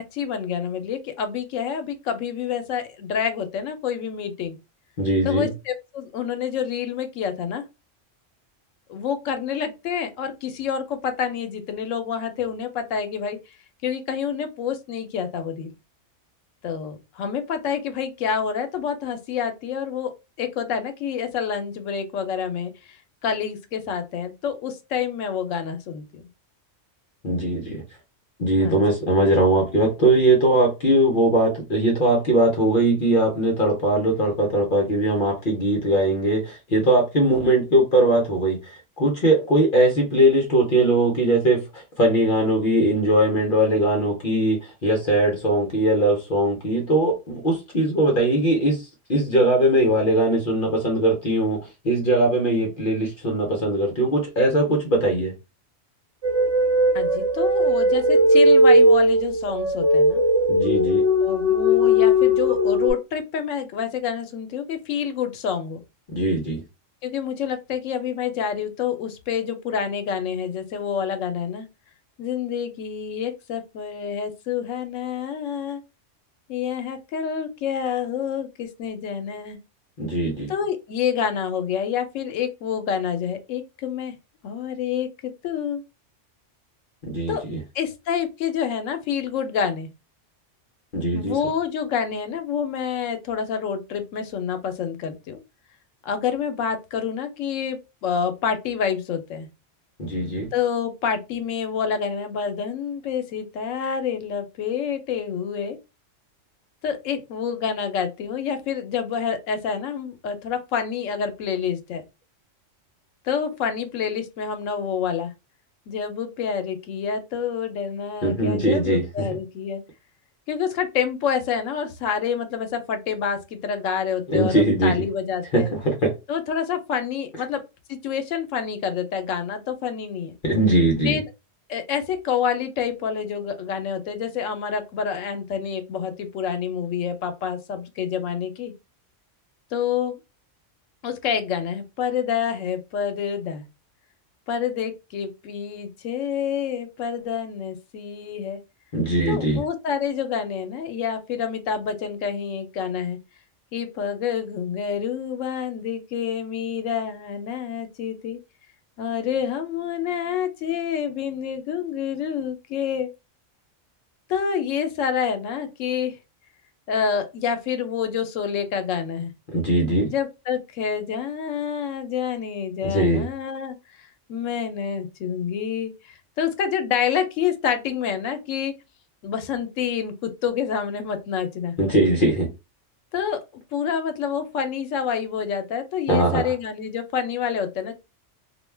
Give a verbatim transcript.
अच्छी बन गया ना मेरे लिए कि अभी क्या है, अभी कभी भी वैसा ड्रैग होता है ना कोई भी मीटिंग, जी, तो जी। वो स्टेप्स उन्होंने जो रील में किया था ना, वो करने लगते हैं और किसी और को पता नहीं है, जितने लोग वहाँ थे उन्हें पता है कि भाई, क्योंकि कहीं उन्हें पोस्ट नहीं किया था वो रील। तो हमें पता है कि भाई क्या हो रहा है, तो बहुत हँसी आती है। और वो एक होता है ना कि ऐसा लंच ब्रेक वगैरह में कलीग्स के साथ हैं, तो उस टाइम मैं वो गाना सुनती हूँ। जी, जी। जी, हाँ तो मैं जी। समझ रहा हूँ आपकी बात। तो ये तो आपकी वो बात ये तो आपकी बात हो गई कि आपने तड़पा लो तड़पा तड़पा के भी हम आपके गीत गाएँगे। ये तो आपके मूवमेंट के ऊपर बात हो गई। कुछ कोई ऐसी प्लेलिस्ट होती है लोगों की, जैसे फ फ़नी गानों की, एन्जॉयमेंट वाले गानों की या सैड सॉन्ग की या लव सॉन्ग की, तो उस चीज़ को बताइए कि इस इस जगह पे मैं ये वाले गाने सुनना पसंद करती हूँ, इस जगह पे मैं ये प्लेलिस्ट सुनना पसंद करती हूँ। कुछ ऐसा कुछ बताइए? हाँ जी, तो वो जैसे चिल वाइब वाले जो सॉन्ग्स होते हैं ना, जी, जी। अ, वो या फिर जो रोड ट्रिप पे मैं वैसे गाने सुनती हूँ कि फील गुड सॉन्ग हो। जी, जी। क्योंकि मुझे लगता है कि अभी मैं जा रही हूँ तो उस पे जो पुराने गाने हैं, जैसे वो वाला गाना है ना, जिंदगी एक सफर है सुहाना, यहाँ कल क्या हो किसने जाना। जी, जी। तो ये गाना हो गया, या फिर एक वो गाना जो है, एक मैं और एक तू। जी, तो जी। इस टाइप के जो है ना फील गुड गाने, जी, जी, सर। वो जो गाने हैं ना, वो मैं थोड़ा सा रोड ट्रिप में सुनना पसंद करती हूँ। अगर मैं बात करूँ ना कि पार्टी वाइब्स होते हैं, जी, जी। तो पार्टी में वो वाला गाना है, बदन पे सितारे लपेटे हुए। तो एक वो गाना गाती हूँ, या फिर जब है ऐसा है ना, हम अ, थोड़ा फनी अगर प्लेलिस्ट है, तो फनी प्लेलिस्ट में हम ना वो वाला, जब प्यार किया तो डरना हुँ, हुँ। क्या, जी, जब जी। प्यार किया, क्योंकि उसका टेम्पो ऐसा है ना, और सारे मतलब ऐसा फटे बाज की तरह गा रहे होते हैं और जी, हम जी। ताली बजाते हैं, तो थोड़ा सा फनी, मतलब सिचुएशन फनी कर देता है, गाना तो फनी नहीं है। जी, जी। फिर ऐ- ऐसे कव्वाली टाइप वाले जो ग- गाने होते हैं, जैसे अमर अकबर एंथनी, एक बहुत ही पुरानी मूवी है पापा सबके जमाने की, तो उसका एक गाना है, पर्दा है पर्दा, पर्दे के पीछे पर्दा नसी है। जी, तो जी। वो सारे जो गाने हैं ना, या फिर अमिताभ बच्चन का ही एक गाना है कि पग घुंघरू बांध के मीरा नाचती, और हम नाचे बिन घुंघरू के। तो ये सारा है ना कि अ, या फिर वो जो शोले का गाना है, जी, जी। जब तक है जहाँ जाने जी। जहाँ मैं नाचूंगी। तो उसका जो डायलॉग ही स्टार्टिंग में है ना कि बसंती इन कुत्तों के सामने मत नाचना, जी, जी। तो पूरा मतलब वो फनी सा वाइब हो जाता है। तो ये हाँ, सारे हाँ। गाने जो फनी वाले होते हैं ना,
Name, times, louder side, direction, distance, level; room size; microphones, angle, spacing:
voice 1, 0.0-4.6 5.2-7.6 8.9-13.6 13.8-15.7 16.6-26.2 28.6-28.8 56.9-60.2 61.2-65.8 67.0-71.7 72.2-75.8 76.5-79.6 80.5-84.1 84.4-85.8 87.3-87.4 87.7-89.9 91.1-95.4 96.0-99.5 100.5-105.8 106.8-112.0 113.2-115.3 115.9-119.8 120.5-125.7 126.3-127.6 127.9-130.3 131.0-131.2 131.7-138.7 139.7-140.2 141.0-143.6 144.5-148.6 149.3-153.2 153.7-158.4 159.0-163.1 164.3-166.2 166.9-169.3 170.0-178.7 179.2-181.7 183.1-183.4 183.7-187.9, left 7 dB, 85° left, 1.0 m, -27 dB
voice 2, 5.0-5.5 27.2-27.8 28.4-38.6 39.0-51.6 51.8-55.3 60.5-61.0 66.1-66.6 80.0-80.5 87.0-87.6 90.9-91.4 100.0-100.5 118.2-119.3 124.3-125.1 125.5-126.1 130.4-131.2 148.9-149.6 169.5-170.1 172.8-173.3 181.8-182.5 186.1-186.5, right 1 dB, 50° left, 0.8 m, -20 dB
sound 1, 56.2-62.9, equal, 55° right, 1.1 m, -18 dB
2.4 x 2.2 x 3.2 m
omnidirectional pair, 1.3 m